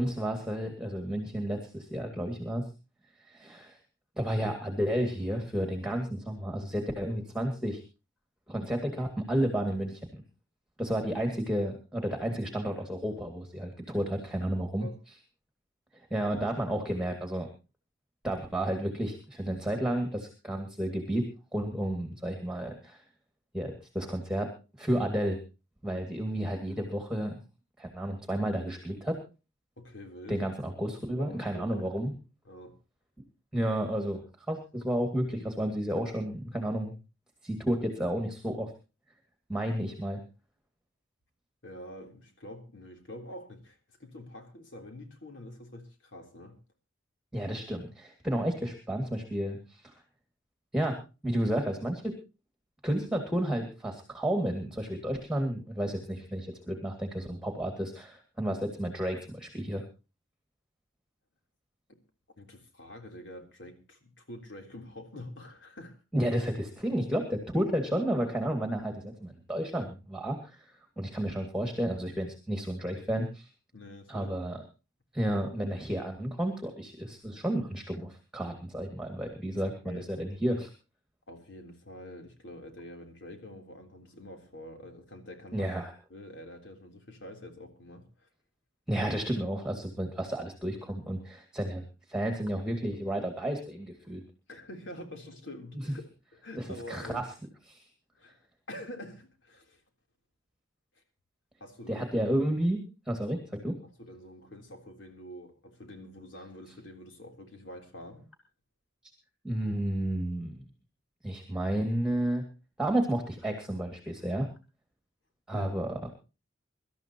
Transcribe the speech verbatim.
Uns war's halt also, in München letztes Jahr, glaube ich, war's da war ja Adele hier für den ganzen Sommer. Also, sie hat ja irgendwie zwanzig Konzerte gehabt und alle waren in München. Das war die einzige oder der einzige Standort aus Europa, wo sie halt getourt hat, keine Ahnung warum. Ja, und da hat man auch gemerkt, also, da war halt wirklich für 'ne Zeit lang das ganze Gebiet rund um, sage ich mal, jetzt das Konzert für Adele, weil sie irgendwie halt jede Woche, keine Ahnung, zweimal da gespielt hat, Okay, den wild. ganzen August rüber. Keine Ahnung warum. Ja. Ja, also krass, das war auch wirklich krass, vor allem sie ist ja auch schon, keine Ahnung, sie tourt jetzt ja auch nicht so oft, meine ich mal. Ja, ich glaube ne, ich glaube auch nicht. Es gibt so 'n paar Künstler, wenn die touren, dann ist das richtig krass, ne? Ja, das stimmt. Ich bin auch echt gespannt, zum Beispiel ja, wie du gesagt hast, manche Künstler touren halt fast kaum in zum Beispiel Deutschland. Ich weiß jetzt nicht, wenn ich jetzt blöd nachdenke, so 'n Pop-Artist. Wann war das letzte Mal Drake zum Beispiel hier? Gute Frage, Digga. Drake t tourt Drake überhaupt noch? Ja, das ist halt das Ding. Ich glaube, der tourt halt schon, aber keine Ahnung, wann er halt das letzte Mal in Deutschland war. Und ich kann mir schon vorstellen also, ich bin jetzt nicht so 'n Drake-Fan, Ne, same. aber ja, wenn er hier ankommt, glaube ich, ist es schon 'n Sturm auf Karten, sage ich mal, weil wie gesagt, wann ist er denn hier? Auf jeden Fall. Ich glaube, äh, Digga, wenn Drake irgendwo ankommt, ist immer voll. Also, das kann der kann machen, was Ja. er will, ey. Der hat ja schon so viel Scheiße jetzt auch gemacht. Ja, das stimmt auch. Also, was da alles durchkommt und seine Fans sind ja auch wirklich Ride or Dies bei ihm gefühlt. Ja, das stimmt. Das ist Aber krass. Hast du Der denn hat ja irgendwie ah, sorry, sag du. hast du denn so 'n Künstler, für wen du für den wo du sagen würdest, für den würdest du auch wirklich weit fahren? Hm, ich meine damals mochte ich X zum Beispiel sehr, aber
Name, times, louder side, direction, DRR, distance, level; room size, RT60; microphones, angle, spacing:
voice 1, 0.0-2.7 3.2-3.8 4.2-7.8 8.5-10.2 10.8-14.9 15.9-17.5 18.2-23.0 23.5-24.5 24.8-25.4 25.8-27.3 27.8-29.2 30.3-32.1 33.5-36.9 37.4-38.7 39.5-40.2 47.3-49.9 50.7-51.0 51.2-52.1 52.8-59.8 66.1-73.5 74.1-74.6 75.1-80.7 85.5-85.9 88.9-91.8 92.1-94.2 95.7-96.0 96.6-97.3 97.7-97.9 101.9-103.8 109.4-110.6 111.2-112.4 112.8-114.5 115.5-116.1, right 1 dB, 5° right, 4 dB, 2.3 m, -32 dB
voice 2, 29.8-30.4 31.2-31.9 32.5-32.8 41.6-46.6 62.4-66.0 73.7-74.4 79.8-80.1 81.3-85.7 86.1-88.3 94.5-96.1 96.4-97.2 98.2-98.4 98.7-99.8 101.6-102.1 103.8-108.3 115.5-115.7, left 1 dB, 65° left, 4 dB, 3.5 m, -46 dB
25.0 x 13.0 x 3.0 m, 0.32 s
head